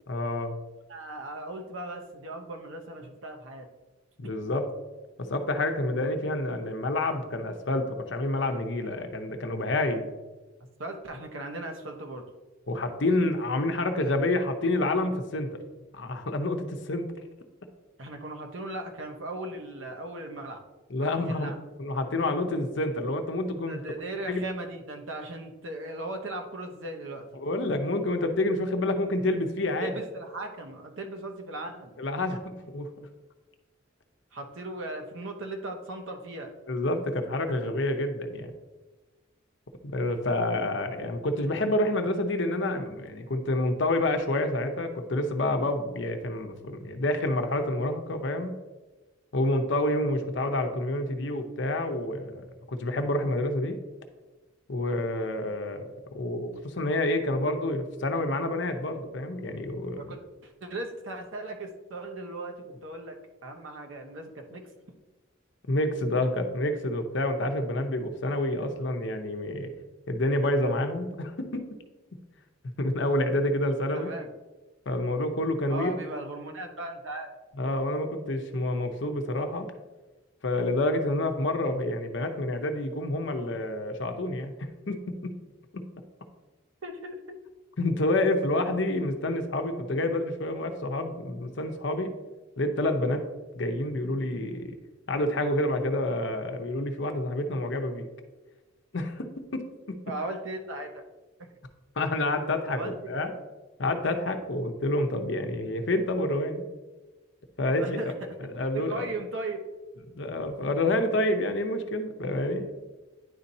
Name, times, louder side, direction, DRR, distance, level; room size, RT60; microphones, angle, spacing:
voice 1, 0.1-0.6 4.2-4.6 5.2-10.1 12.7-15.5 15.9-17.1 20.9-21.5 21.8-23.8 24.3-24.4 27.3-29.9 32.0-32.9 36.7-38.5 39.8-48.5 49.3-53.8 54.7-55.9 56.1-60.1 65.7-69.7 70.1-71.7 72.6-74.1 74.9-76.0 77.6-79.7 80.4-85.3 85.7-85.9 87.8-92.1 92.6-93.2 93.5-94.7 95.1-98.1 98.9-100.1 102.0-103.3 103.8-106.6 107.6-108.1 108.5-109.1 110.1-112.7, left 1 dB, 65° left, 6 dB, 0.7 m, -28 dB
voice 2, 0.9-3.7 10.8-12.2 18.0-20.6 21.0-21.6 23.7-27.2 29.8-31.9 34.3-36.5 60.0-64.6 73.9-74.3 75.7-77.3 86.8-87.4 100.1-101.0 102.7-103.2 107.8-108.3 108.7-109.6, right 2 dB, 85° right, 4 dB, 0.9 m, -37 dB
10.0 x 4.2 x 2.7 m, 1.2 s
head